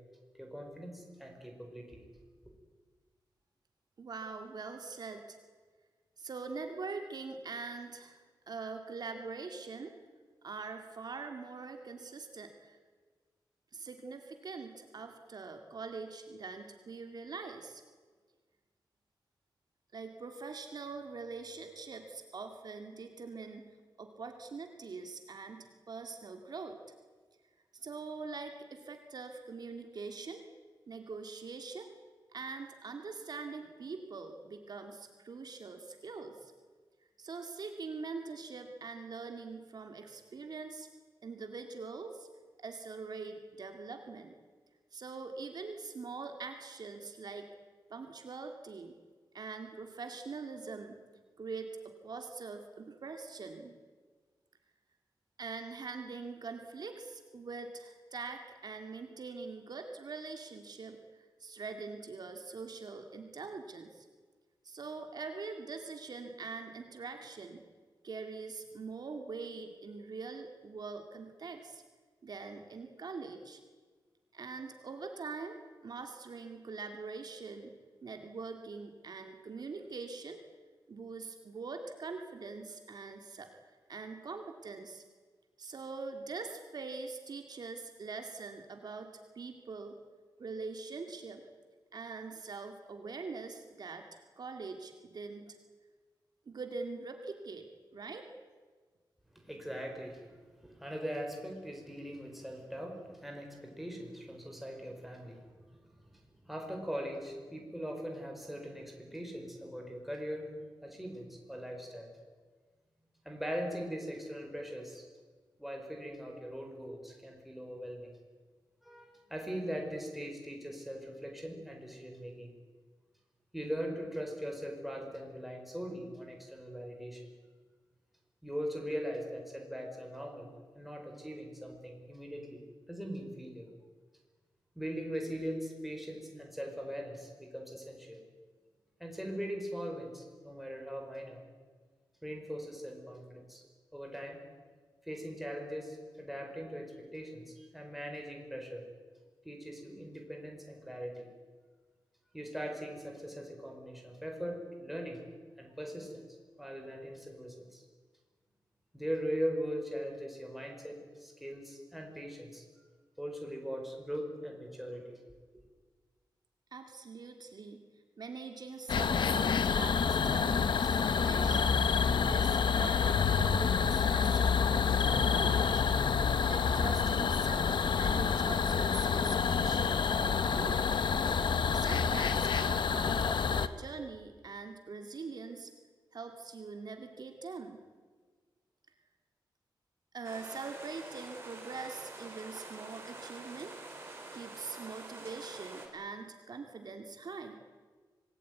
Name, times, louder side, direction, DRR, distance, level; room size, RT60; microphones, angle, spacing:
voice 1, 0.4-2.0 99.3-110.6 110.8-112.1 113.2-115.1 115.6-118.1 118.8-122.5 123.5-127.3 128.4-130.5 130.7-132.6 132.9-133.7 134.7-138.2 139.0-141.4 142.2-143.6 143.9-144.4 145.1-148.8 149.4-151.3 152.3-155.2 155.6-156.2 156.6-157.8 158.9-162.7 163.2-165.2, equal, ahead, 1 dB, 5.1 m, -40 dB
voice 2, 4.0-5.4 6.2-10.0 10.4-12.8 13.7-17.8 19.9-23.7 24.0-26.8 27.7-30.4 30.9-31.9 32.3-36.5 37.2-40.9 41.2-42.3 42.6-44.4 44.9-47.5 47.9-48.9 49.3-51.0 51.4-53.8 55.4-64.1 64.6-67.7 68.0-71.8 72.2-73.6 74.3-80.4 80.9-85.0 85.6-90.0 90.4-91.4 91.9-95.6 96.5-98.3 166.7-167.8 168.2-175.8 176.4-180.8 181.7-185.7 186.1-187.8 190.1-193.8 194.3-197.6, right 4 dB, 55° right, 5 dB, 2.3 m, -43 dB
Night Time Amb, 168.9-183.7, left 6 dB, 75° left, 1.1 m, -28 dB
sound 1, 190.2-195.9, right 2 dB, 30° right, 4.6 m, -47 dB
26.0 x 19.5 x 9.4 m, 1.5 s
wide cardioid pair, 150°, 8 cm